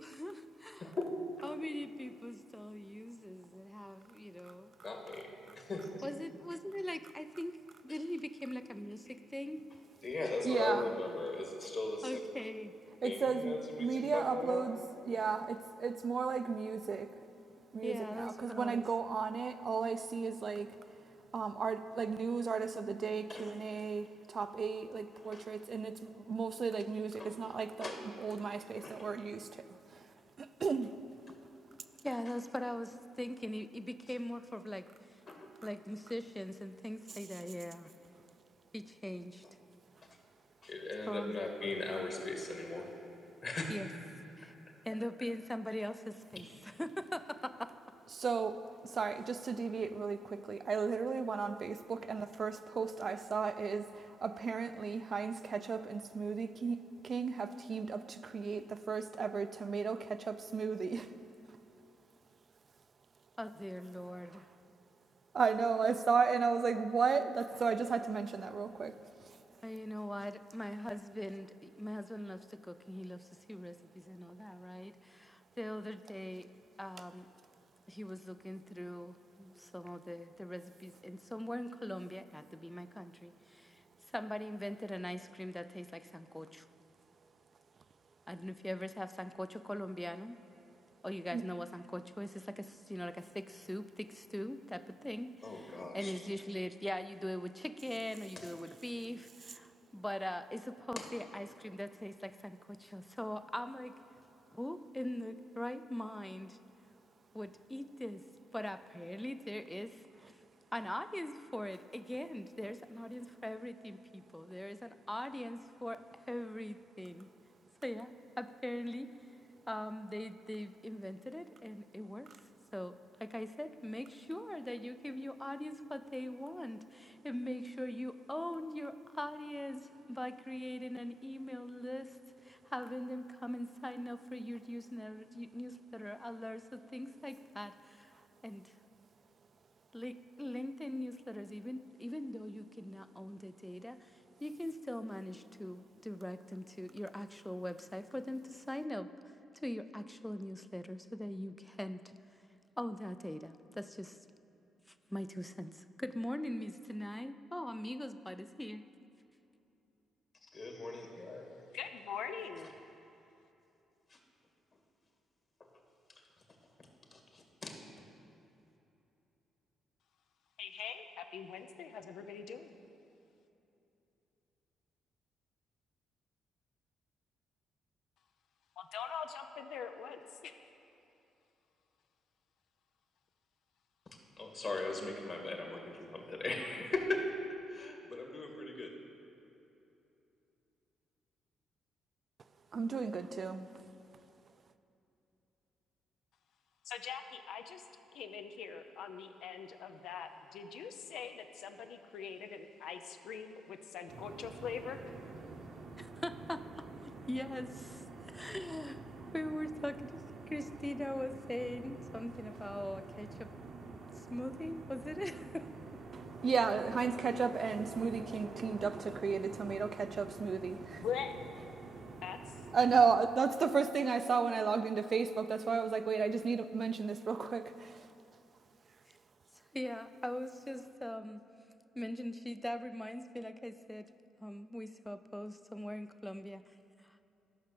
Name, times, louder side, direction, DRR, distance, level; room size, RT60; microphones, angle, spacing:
voice 1, 0.0-0.9 1.4-4.7 6.0-7.6 7.8-9.6 12.0-12.7 17.8-18.9 32.0-34.9 35.6-37.9 38.7-39.4 41.1-41.4 43.7-43.9 44.4-44.5 44.8-47.7 63.4-64.5 69.6-76.5 76.8-77.3 77.9-83.8 84.1-86.7 88.3-90.4 91.0-103.9 104.5-106.6 107.3-108.2 108.5-110.3 110.7-117.3 117.8-119.1 119.7-122.3 122.7-132.2 132.4-138.1 138.4-138.7 139.9-144.1 144.4-149.1 149.5-152.1 152.8-154.2 155.1-158.8 206.0-209.0 209.3-213.5 214.3-216.0 229.1-229.2 229.7-231.4 231.9-234.1 234.4-236.6, left 1 dB, 5° left, 11 dB, 0.5 m, -42 dB
voice 2, 0.8-1.5 4.8-6.0 7.9-8.0 10.0-12.2 13.0-14.6 23.3-23.5 25.2-25.4 27.2-27.5 27.8-28.0 28.3-28.4 28.8-29.1 35.3-35.5 40.1-40.2 40.6-42.9 43.4-44.0 95.4-96.1 98.4-98.5 101.0-101.1 160.5-161.5 164.1-164.2 167.1-167.8 184.4-187.2 187.7-188.9, left 2 dB, 40° left, 2 dB, 1.9 m, -39 dB
voice 3, 10.4-10.8 13.0-13.5 13.8-14.8 15.1-17.3 17.7-20.8 21.3-31.0 48.1-61.2 64.3-64.4 65.3-69.4 91.3-91.4 192.7-193.8 216.1-221.0 222.7-228.1, right 5 dB, 45° right, 11 dB, 0.5 m, -34 dB
voice 4, 161.7-162.7 170.6-172.7 178.8-180.6 196.8-197.8 198.1-205.0 221.0-221.4 222.2-222.6, left 7 dB, 80° left, 8 dB, 0.7 m, -43 dB
sound 1, 204.1-223.1, right 3 dB, 60° right, 0.9 m, -48 dB
13.0 x 5.7 x 6.8 m, 2.9 s
cardioid pair, 90°, 0 cm